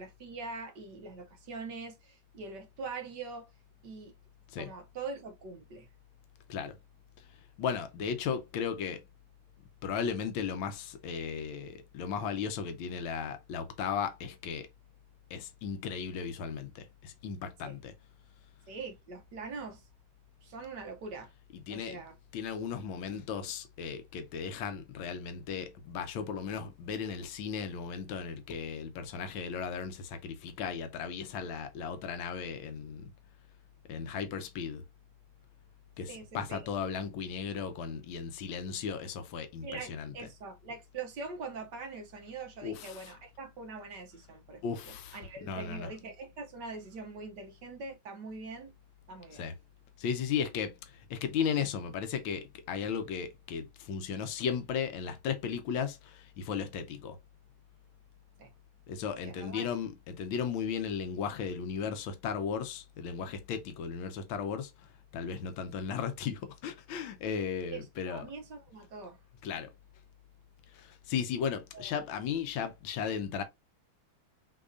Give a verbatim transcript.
fotografía y las locaciones y el vestuario y sí. como todo eso cumple. Claro. Bueno, de hecho creo que probablemente lo más eh, lo más valioso que tiene la, la octava es que es increíble visualmente, es impactante. Sí, sí, los planos son una locura. Y tiene, o sea, tiene algunos momentos eh, que te dejan realmente, va, yo por lo menos ver en el cine el momento en el que el personaje de Laura Dern se sacrifica y atraviesa la, la otra nave en, en hyperspeed. Que sí, sí, pasa sí. todo a blanco y negro con y en silencio, eso fue impresionante. Eso, la explosión cuando apagan el sonido, yo Uf. dije, bueno, esta fue una buena decisión, por ejemplo. Uf. A nivel no, técnico, no, no. dije, esta es una decisión muy inteligente, está muy bien, está muy sí. bien. Sí, sí, sí, es que es que tienen eso, me parece que, que hay algo que, que funcionó siempre en las tres películas y fue lo estético. Sí. Eso, sí, entendieron, entendieron muy bien el lenguaje del universo Star Wars, el lenguaje estético del universo Star Wars. Tal vez no tanto el narrativo. eh, eso, pero a mí eso me mató. Claro. Sí, sí, bueno, ya a mí ya, ya de entrada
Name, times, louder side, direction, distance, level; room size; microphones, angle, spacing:
voice 1, 0.0-3.5 3.8-4.1 4.6-5.9 17.6-17.8 18.7-19.8 20.4-21.3 21.7-22.1 36.1-36.6 39.6-48.7 49.1-49.5 58.4-58.5 59.2-59.7 67.7-69.2 71.7-72.0, right 4 dB, 65° right, 1.5 m, -43 dB
voice 2, 7.6-9.0 9.8-14.7 15.3-17.9 21.7-22.0 22.3-33.1 33.9-34.8 36.0-40.1 42.6-43.1 44.6-45.9 49.3-49.5 50.0-57.2 58.9-64.7 65.1-68.2 69.4-69.7 70.7-73.4, left 6 dB, 80° left, 1.6 m, -36 dB
6.1 x 2.9 x 2.6 m
omnidirectional pair, 2.2 m